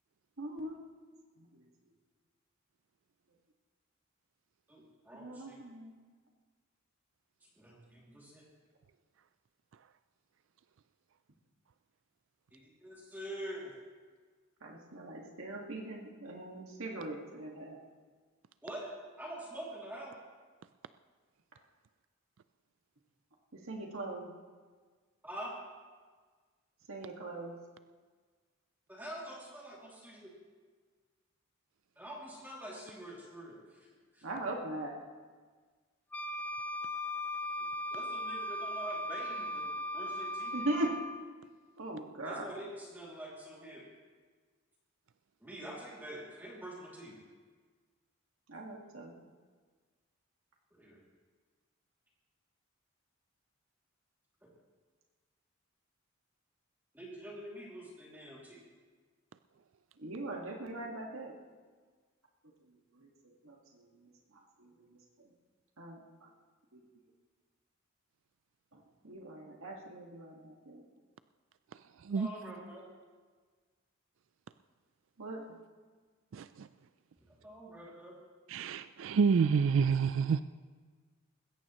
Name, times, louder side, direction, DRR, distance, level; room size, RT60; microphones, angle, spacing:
voice 1, 0.4-0.8 1.4-1.6 5.1-5.9 14.6-17.8 23.5-24.3 26.9-27.6 34.2-35.0 40.5-40.9 41.8-42.5 48.5-49.2 60.0-61.3 62.9-65.3 65.8-66.3 66.7-66.8 68.7-70.8 75.2-75.4, right 2 dB, 80° right, 0 dB, 1.8 m, -41 dB
voice 2, 4.7-5.6 7.6-8.4 12.5-13.7 18.6-18.9 19.2-20.1 25.2-25.5 28.9-30.3 32.0-33.6 34.1-34.3 37.9-40.6 42.2-43.8 45.4-47.1 50.7-51.0 56.9-58.6 72.1-72.9 77.2-78.2, right 1 dB, 10° right, -5 dB, 2.6 m, -46 dB
Wind instrument woodwind instrument, 36.1-41.3, left 1 dB, 10° left, 0.5 m, -38 dB
voice 3, 76.3-76.7 78.5-80.4, right 5 dB, 65° right, 13 dB, 0.4 m, -28 dB
20.0 x 16.5 x 3.0 m, 1.5 s
head